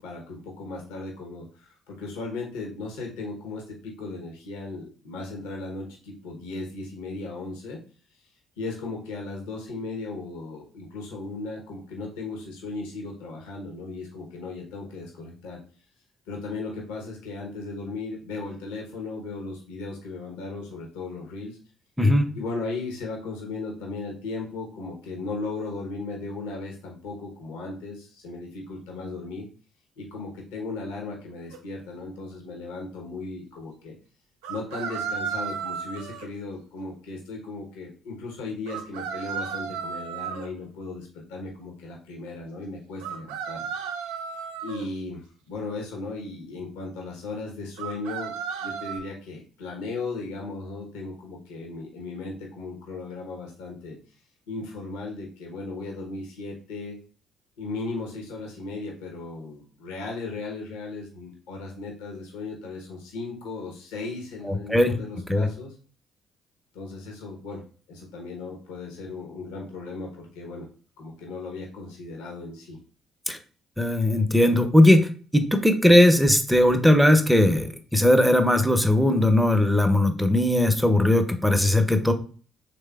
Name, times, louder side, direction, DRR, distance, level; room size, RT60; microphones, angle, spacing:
voice 1, 0.0-7.8 8.1-15.6 16.3-21.6 22.3-29.5 30.0-33.9 34.5-48.3 48.6-54.2 54.5-57.0 57.6-65.8 66.7-67.6 67.9-70.7 71.0-72.8, left 3 dB, 75° left, -1 dB, 0.8 m, -36 dB
voice 2, 22.0-22.3 64.5-64.9 65.3-65.5 73.3-73.4 73.8-82.1, left 1 dB, 5° right, 7 dB, 0.6 m, -19 dB
sound 1, 31.5-31.6 34.4-36.3 38.7-40.5 43.0-44.8 47.8-49.0, right 6 dB, 75° right, 0.4 m, -33 dB
4.0 x 3.2 x 2.3 m, 0.40 s
figure-of-eight pair, 45°, 0 cm